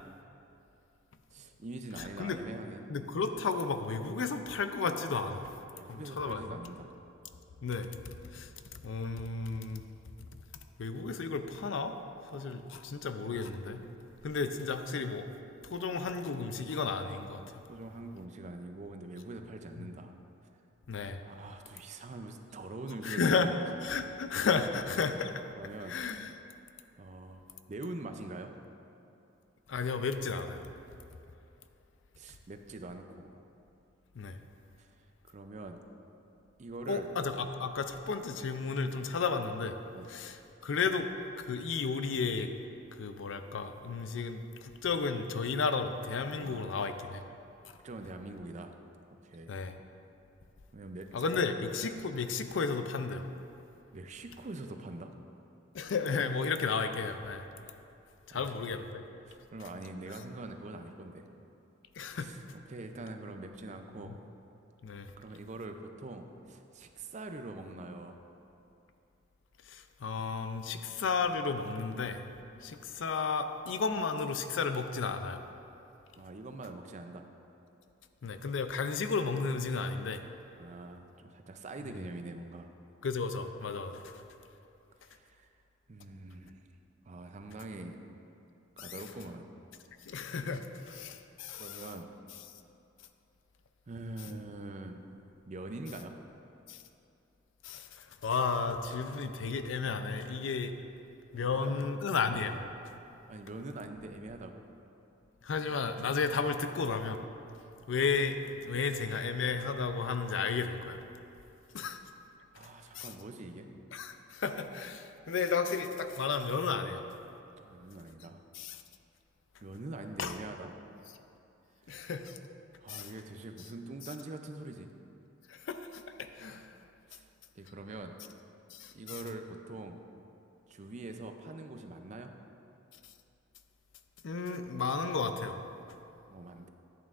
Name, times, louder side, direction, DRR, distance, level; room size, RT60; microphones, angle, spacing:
voice 1, 1.3-2.9 5.7-6.9 17.7-20.1 21.2-23.6 25.5-26.0 27.0-28.5 32.2-33.4 34.8-35.0 35.2-35.9 36.6-37.1 39.9-40.1 46.4-46.7 47.8-48.7 49.2-49.5 50.7-51.5 53.9-55.1 58.3-58.6 59.2-61.3 62.1-64.2 65.2-68.2 76.2-77.3 80.6-82.7 85.0-85.5 85.9-86.6 87.0-88.0 88.8-89.5 91.6-92.1 93.9-95.0 95.5-96.1 101.3-101.8 103.3-104.7 112.5-113.7 117.6-118.4 119.6-120.7 121.8-122.0 122.8-124.9 127.1-127.3 127.6-128.2 128.9-130.0 130.7-132.3 136.3-136.7, right 2 dB, 40° right, 6 dB, 0.5 m, -44 dB
voice 2, 2.0-2.4 2.9-5.5 5.9-6.6 7.6-9.8 10.8-11.9 12.3-13.8 14.2-15.3 15.6-17.4 19.8-19.9 20.9-21.2 23.0-23.5 23.8-25.3 25.9-26.3 29.7-30.6 34.2-34.4 36.9-39.8 40.1-40.4 40.6-41.1 41.4-42.5 43.0-47.2 49.5-49.7 51.1-53.3 55.7-57.4 58.3-59.0 62.0-62.3 64.0-64.1 64.8-65.1 69.7-72.2 72.6-75.4 78.2-80.2 83.0-84.1 88.8-88.9 90.1-91.8 96.7-96.8 97.6-100.7 101.3-102.6 105.4-107.2 107.9-111.0 111.7-112.0 112.9-113.1 113.9-117.0 118.5-118.8 120.2-120.3 121.9-122.4 122.9-123.1 125.5-126.7 128.7-129.3 134.2-135.6, left 5 dB, 85° left, 8 dB, 0.5 m, -33 dB
11.0 x 8.5 x 2.5 m, 2.8 s
head